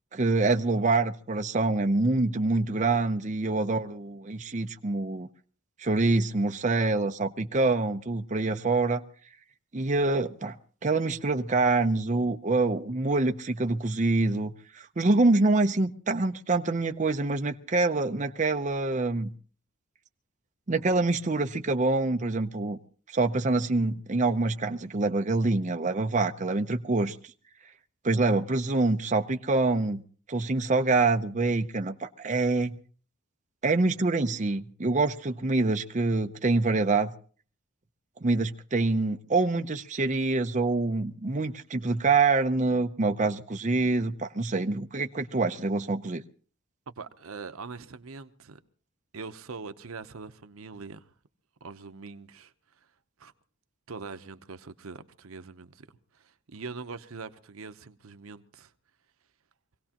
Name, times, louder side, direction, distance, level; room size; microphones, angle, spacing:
voice 1, 0.1-5.3 5.8-9.0 9.7-10.6 10.8-19.3 20.7-22.8 23.1-27.2 28.0-30.0 30.3-32.7 33.6-37.1 38.2-46.2, right 3 dB, 35° right, 0.6 m, -26 dB
voice 2, 46.9-48.6 49.1-51.0 51.6-52.5 53.2-53.3 53.9-55.8 56.1-58.7, right 4 dB, 75° right, 0.8 m, -42 dB
25.0 x 17.5 x 2.9 m
head